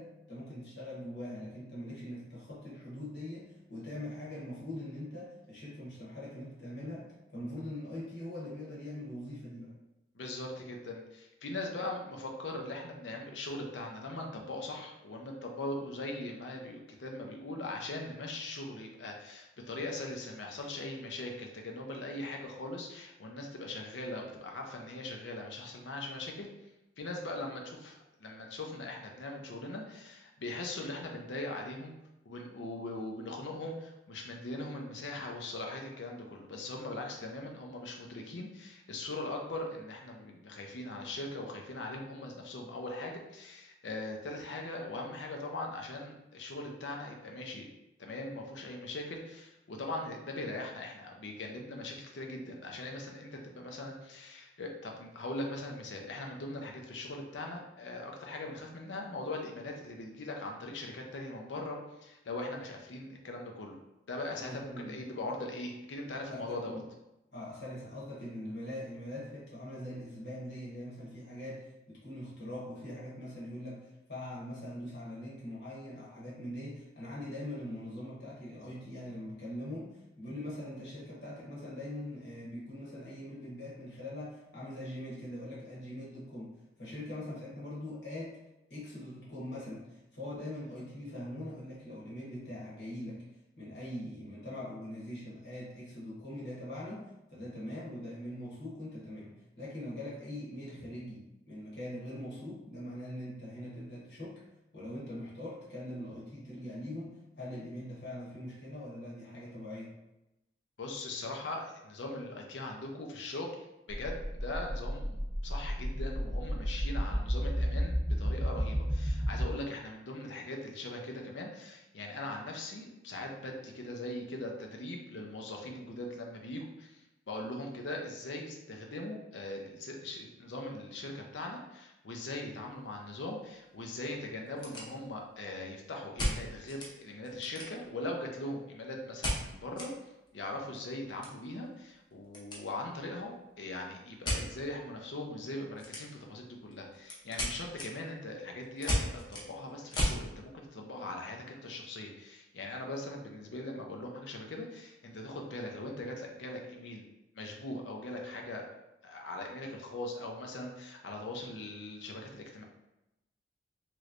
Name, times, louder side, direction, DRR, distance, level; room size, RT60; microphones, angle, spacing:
voice 1, 0.0-9.7 64.3-65.0 66.3-66.9 67.3-86.5 86.8-88.4 88.7-93.2 93.6-104.4 104.7-109.9, left 1 dB, 65° left, -6 dB, 1.2 m, -42 dB
voice 2, 10.1-26.5 27.0-31.9 32.3-47.7 48.0-63.8 64.1-66.8 110.8-113.6 113.9-115.2 115.4-127.0 127.3-139.9 140.3-157.0 157.3-158.7 159.0-162.6, left 2 dB, 85° left, 1 dB, 0.6 m, -40 dB
sound 1, 113.9-119.5, equal, 20° right, 0.7 m, -32 dB
sound 2, 132.1-132.3 132.7-132.8 133.4-133.5 133.7-133.8 134.3-135.3 136.2-136.9 137.2-138.0 139.2-139.9 140.2-140.3 140.6-142.6 142.9-143.2 144.2-144.5 145.8-146.3 146.7-150.2, equal, 25° left, 0.6 m, -35 dB
3.1 x 3.1 x 2.5 m, 0.93 s
head